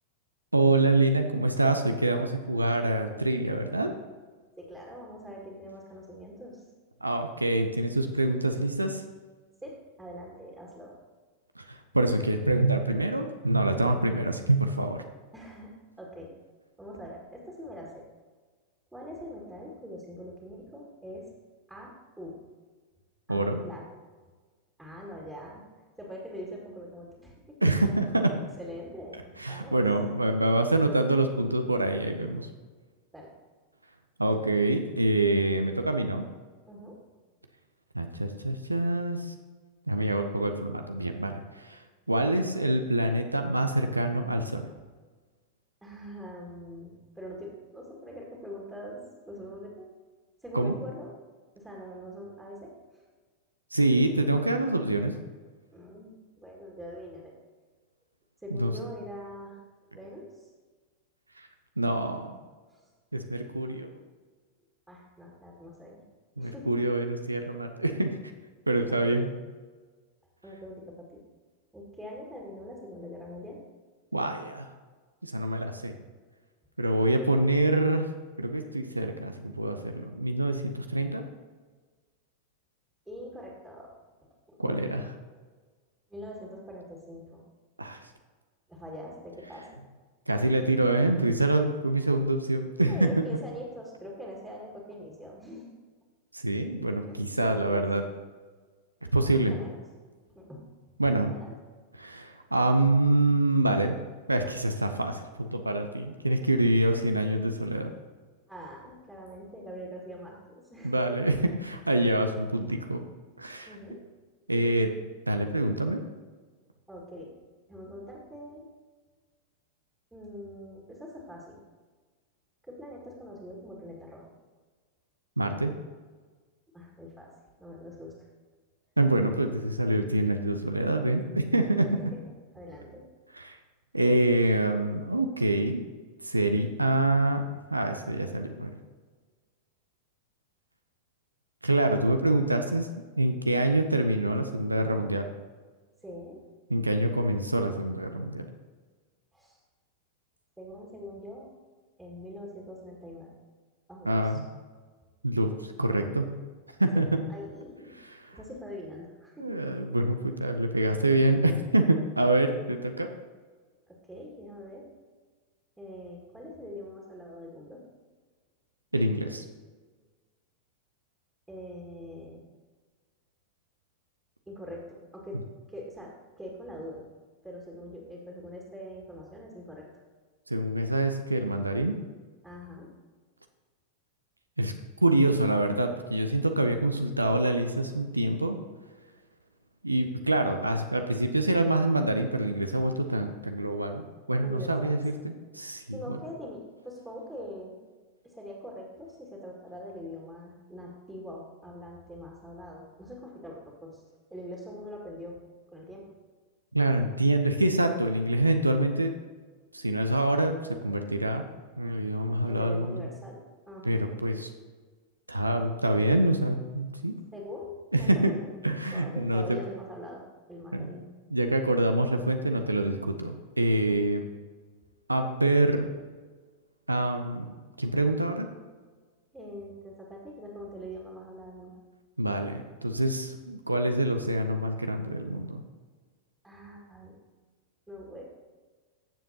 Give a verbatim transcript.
Hola Lina, ¿cómo estás? Hoy quedamos en jugar a trivia, ¿verdad? Sí, claro, vamos a ver quién tiene más conocimientos. Ah, ok, ¿tienes tus preguntas listas? Sí, adelante, hazlo. Por eso quieres preguntar primero. No las damos primero, así que por favor. Ok, vamos a ver. Esta sí me la sé. ¿Cuál es el metal cuyo símbolo químico es A U? A, Oro. plata. Ah, no, ya. Se puede que te dice poco de mucho. Excelente, vamos. Bueno, me me vas anotando los puntos por ahí, ahí vemos. Dale. Ah, ok, eh, me toca a mí, ¿no? Ujú. Chas, chas, chas. Déjame llevar un poco el formato. Bien, vale. ¿Cuál es el planeta más cercano al Sol? Am, pero no, te- no se puede creer que preguntas, pues, uno de- según ¿Cómo? recuerdo, o sea, no, no son A B C. Sí, te tengo que dar las opciones. Mm, bueno, ya adivinaré. Según Dos. yo era Venus. No, es Mercurio. Ah, no, la verdad no sabía. Mercurio, Venus, Tierra, Marte. Pero está Ok, bien. una preguntita para ti. ¿En qué año terminó la Segunda Guerra Mundial? Vaya, esa no me la sé. Pero voy a poner, creo que estoy cerca, así que puedo hacerlo. ¿mil novecientos treinta? Incorrecto. ¿Cuál era? mil novecientos cuarenta y cinco. Ah, La fallaste, ¿qué pasa? casi le tiro, ¿eh? Pues esa era fue mi segunda opción. Sí, quince añitos. Creo que en ese año fue que inició. Sí, bueno, quizás, la Sí, verdad. Es más o posible. menos. Mm, Bueno, Adelante. am, vale. Es que esa está fácil, punto para ti. ¿Quién escribió Cien años de soledad? Ah, claramente, Gabriel García Márquez. Vale, ahí llevas un puntico. Ujú. Eh, dale, pregúntame. Ok, déjame preguntarte. mm, esta está fácil. ¿Qué planeta es conocido como el planeta rojo? Marte. Ah, muy fácil, no me nos gusta. Ah, bueno, pues entonces salió Cien años de soledad, ¿eh? Ok, adelante. Eh, ok, sería... Ah, ese ya salió. Bueno, claro, tú me preguntaste en qué año terminó la Segunda Guerra Mundial, Sí, en qué año comenzó la Segunda Guerra Mundial. según, según yo, en mil novecientos treinta y nueve. Ah, Vamos. luz, correcto. Sí, ahí. Esa sí fue adivinando. Eh, Bueno, puta, le pegaste bien. A ver, te toca. Ok, déjame ver. Eh, ¿cuál es el idioma más hablado del mundo? El inglés. Eh, incorrecto. Aunque, que, o sea, quedé con la duda. Pero según yo, eh, pues según esta información es incorrecto. Según esa es que el mandarín. Ajá. Es curioso, la verdad, porque yo siento que había consultado la lista hace un tiempo. Y claro, as- al principio sí era más el mandarín, pero el inglés se ha vuelto tan, tan global. Bueno, no sabría Universal, sí. decirte. Sí, Sino que, bueno. dimi- pues supongo que sería correcto si se tratara del idioma nativo hablante más hablado. No se complica porque pues el inglés todo el mundo lo aprendió con el tiempo. Claro, entiendo. Es que exacto, el inglés eventualmente, si no es ahora, se convertirá en el idioma más En el hablado del idioma mundo. universal. Ajá. Pero pues, está, está bien, o sea, sí. Según, más o menos, todavía, No todavía te, es el más hablado, el bueno, mandarín. ya que acordamos la fuente, no te lo discuto. Eh, a ver, am, ¿quién pregunta ahora? Eh, te toca a ti, que te pregunté el idioma más hablado del mundo. Vale, entonces, ¿cuál es el océano más grande del mundo? Ah, no, güey.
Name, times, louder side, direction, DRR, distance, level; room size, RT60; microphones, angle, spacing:
voice 1, 0.5-3.9 7.0-9.0 11.6-15.0 23.3-23.6 27.6-28.3 29.4-32.5 34.2-36.2 37.9-39.3 39.9-41.8 42.1-44.6 50.5-50.7 53.7-55.1 58.5-58.7 61.4-61.5 61.8-62.4 63.1-63.9 66.4-68.2 68.7-69.3 74.1-74.7 75.2-75.9 76.8-78.1 78.4-81.2 84.6-85.1 87.8-88.0 90.3-93.2 96.3-98.0 99.1-99.6 101.0-101.3 102.0-104.0 104.3-107.9 110.8-113.0 113.4-113.8 114.5-114.9 115.3-116.0 125.4-125.7 129.0-131.9 133.3-133.6 133.9-135.8 136.2-137.4 137.7-138.7 141.6-142.9 143.2-145.3 146.7-148.5 154.0-154.5 155.2-156.3 156.8-157.1 158.0-158.2 159.4-163.1 168.9-169.4 180.5-182.0 184.6-184.7 185.0-188.6 189.8-196.2 206.7-209.1 209.7-211.4 211.8-213.1 213.8-214.5 215.3-217.2 217.9-218.3 218.6-219.6 220.7-220.9 221.3-224.2 225.1-225.9 226.9-227.5 227.8-228.5 232.2-235.6, right 1 dB, 85° right, 6 dB, 0.6 m, -26 dB
voice 2, 4.6-6.6 9.6-11.0 15.3-15.7 16.0-16.3 16.8-18.1 18.9-21.3 21.7-22.4 23.3-23.8 24.8-25.6 26.0-27.6 28.6-29.9 33.1-33.3 36.7-37.0 45.8-49.9 50.4-51.1 51.6-52.7 55.7-57.3 58.4-59.6 59.9-60.5 62.7-62.8 64.9-66.0 66.4-66.8 68.9-69.2 70.4-71.2 71.7-73.6 83.1-84.0 84.5-84.6 86.1-87.4 88.7-89.7 92.9-95.7 97.1-97.8 99.3-99.8 100.3-100.7 101.3-101.5 108.5-111.0 113.7-114.0 116.9-117.3 117.7-118.7 120.1-121.6 122.6-124.2 126.7-127.3 127.6-128.1 132.0-132.1 132.5-133.0 146.0-146.4 149.3-149.6 150.6-151.5 152.0-153.4 153.9-154.4 156.9-158.0 158.3-159.6 163.9-164.9 165.8-167.8 171.5-172.4 174.5-175.4 175.7-177.1 177.4-180.0 182.4-182.9 194.4-195.2 195.9-197.7 198.2-204.0 204.3-205.4 205.7-206.1 212.4-214.1 217.3-218.5 218.9-220.2 220.5-221.1 223.7-224.1 229.3-231.8 236.4-237.2 237.9-238.2, equal, 5° right, -3 dB, 2.1 m, -43 dB
15.0 x 7.2 x 2.9 m, 1.4 s
figure-of-eight pair, 90°, 0 cm